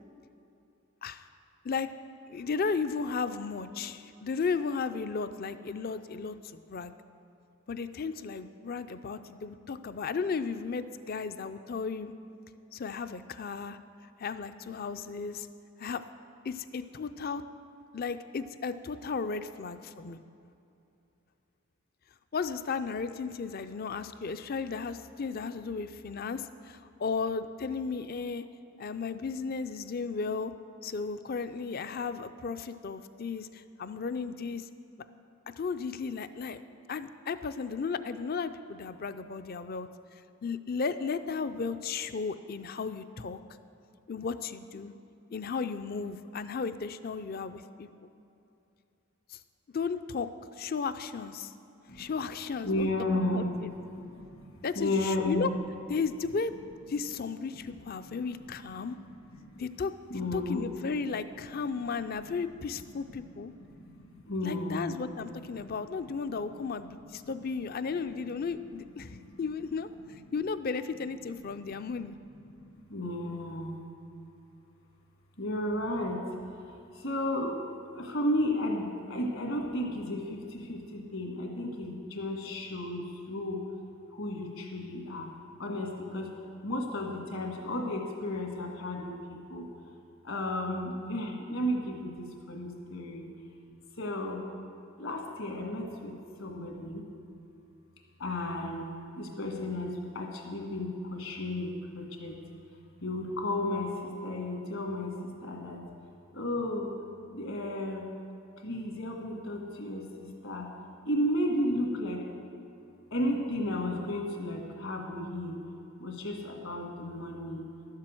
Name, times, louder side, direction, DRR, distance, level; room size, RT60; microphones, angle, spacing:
voice 1, 2.3-6.9 7.7-12.1 12.7-13.8 14.2-15.5 15.8-16.0 16.4-17.4 17.9-20.2 22.3-28.4 28.8-30.5 30.8-34.7 35.5-36.6 36.9-39.9 40.4-43.4 44.1-44.9 45.3-47.9 49.3-49.4 49.7-50.3 50.6-51.5 51.9-52.9 53.3-53.7 54.6-55.5 55.9-56.5 56.9-59.0 59.6-59.9 60.3-63.5 64.4-72.2, left 5 dB, 45° left, 11 dB, 0.5 m, -34 dB
voice 2, 52.6-53.5 54.8-55.5 60.1-60.7 64.3-65.0 72.9-73.8 75.4-76.2 77.0-77.6 77.9-80.4 80.7-83.6 84.2-85.3 85.6-86.3 86.6-89.1 89.5-89.6 90.3-93.3 94.0-94.4 95.0-96.1 96.4-97.0 98.2-98.9 99.2-102.3 103.0-103.9 104.2-105.1 105.4-105.8 106.3-106.9 107.3-108.0 108.6-110.7 111.1-112.2 113.1-115.6 116.0-117.6, left 1 dB, 70° left, 1 dB, 2.0 m, -33 dB
12.0 x 7.5 x 7.7 m, 2.8 s
head